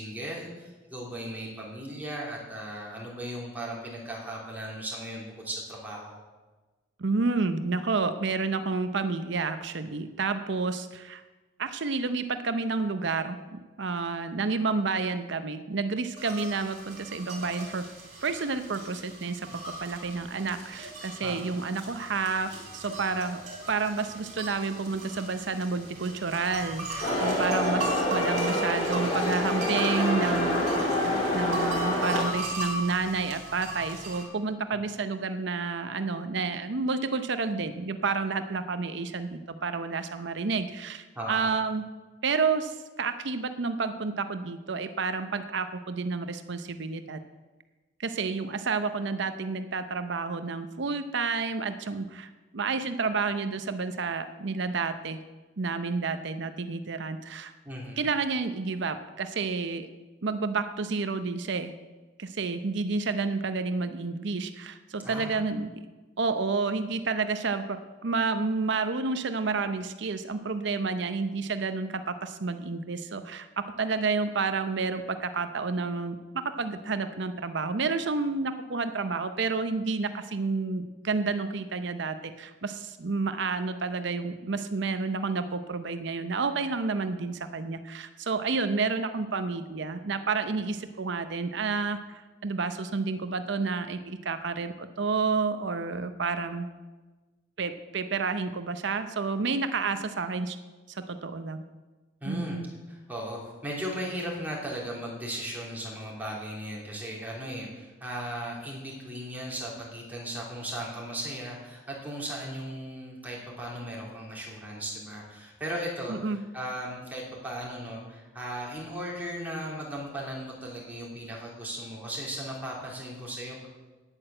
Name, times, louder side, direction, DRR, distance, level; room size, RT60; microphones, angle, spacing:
voice 1, 0.0-6.2 21.2-21.4 27.1-27.3 41.1-41.5 57.6-58.1 65.0-65.6 102.2-102.6 102.9-123.7, right 1 dB, 10° right, -4 dB, 3.2 m, -37 dB
voice 2, 7.0-11.2 11.6-17.8 18.2-23.4 23.7-41.8 42.2-47.2 48.0-55.2 55.6-57.5 58.0-59.9 60.2-61.7 62.2-65.7 66.2-96.7 97.6-100.6 100.9-101.6 102.3-102.7 116.1-116.4, right 4 dB, 65° right, 10 dB, 0.7 m, -30 dB
sound 1, 16.2-34.2, right 2 dB, 40° right, 3.7 m, -38 dB
sound 2, 27.0-32.2, left 1 dB, 30° left, 3.7 m, -27 dB
9.8 x 8.8 x 7.7 m, 1.2 s
head